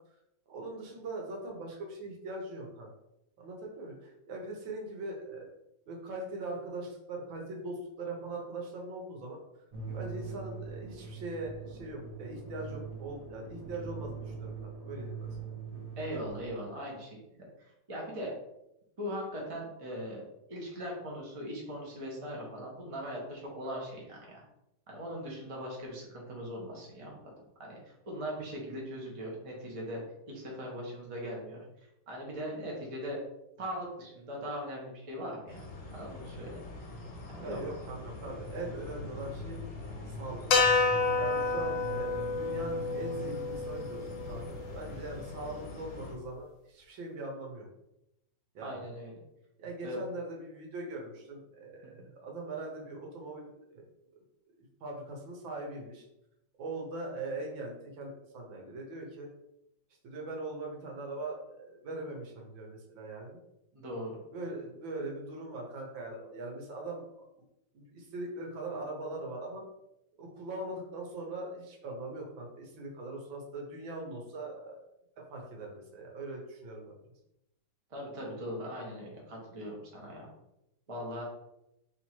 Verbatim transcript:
Onun dışında zaten başka bir şeye ihtiyacın yok kanka. Anlatabiliyor muyum? Ya bir de senin gibi e, böyle kaliteli arkadaşlıklar, kaliteli dostluklar yapan arkadaşların olduğu zaman bence insanın e, hiçbir şeye şey yok, e, ihtiyacı yok, ol, yani ihtiyacı olmadığını düşünüyorum kanka. Böyle diyeyim ben sana. Eyvallah eyvallah aynı şekilde. Ya bir de bu hakikaten e, ilişkiler konusu, iş konusu vesaire falan bunlar hayatta çok olan şeyler ya. Hani onun dışında başka bir sıkıntımız olmasın ya anladım. Hani bunlar bir şekilde çözülüyor. Neticede ilk sefer başımıza gelmiyor. Hani bir de neticede sağlık dışında daha önemli bir şey var mı ya? Bana bunu söyle. Yani Ya yok. yok kanka tabii en önemli olan şey sağlık. Yani şu an e, dünyanın en zengin insanı diyorsun kanka. Bence yani sağlıklı olmadığı zaman hiçbir şeyin bir anlamı yok. Yani Aynen öyle. ya Ee, geçenlerde bir video görmüştüm. hı hı. E, adam herhalde bir otomobil e, fabrikasının sahibiymiş. Oğlu da e, engelli, tekerlekli sandalyede. Diyor ki işte diyor ben oğluma bir tane araba e, verememişim diyor mesela yani. Doğru. Böyle böyle bir durum var kanka yani. Yani mesela adam istedikleri kadar arabaları var ama o kullanamadıktan sonra hiçbir anlamı yok kanka. İstediği kadar o sırasında dünya onun olsa ne fark eder mesela. Öyle düşünüyorum ben biraz. Tabii tabii doğru. Aynen öyle. Katılıyorum sana ya. Vallahi.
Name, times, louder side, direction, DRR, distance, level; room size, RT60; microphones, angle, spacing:
voice 1, 0.5-2.9 3.4-5.5 5.9-9.4 9.9-15.3 37.4-39.6 40.1-40.8 41.2-47.7 48.5-48.8 49.6-53.8 54.8-56.0 56.6-59.3 60.0-63.4 64.3-67.0 67.7-69.7 70.2-74.8 75.2-76.9, right 2 dB, 80° right, 0 dB, 1.7 m, -41 dB
sound 1, 9.7-16.5, right 5 dB, 50° right, 0.4 m, -42 dB
voice 2, 15.7-17.4 17.9-18.3 19.0-20.2 20.5-24.4 24.9-27.2 27.6-30.0 30.3-31.6 32.1-33.2 33.6-35.6 35.9-36.6 37.3-37.6 48.6-49.1 49.8-50.0 51.8-52.1 63.7-64.2 77.9-80.3 80.9-81.2, equal, 25° right, -2 dB, 0.8 m, -40 dB
sound 2, 35.5-46.1, left 2 dB, 50° left, 1.3 m, -43 dB
sound 3, 40.5-44.9, left 4 dB, 75° left, 1.3 m, -29 dB
3.6 x 2.8 x 4.4 m, 0.86 s
omnidirectional pair, 2.1 m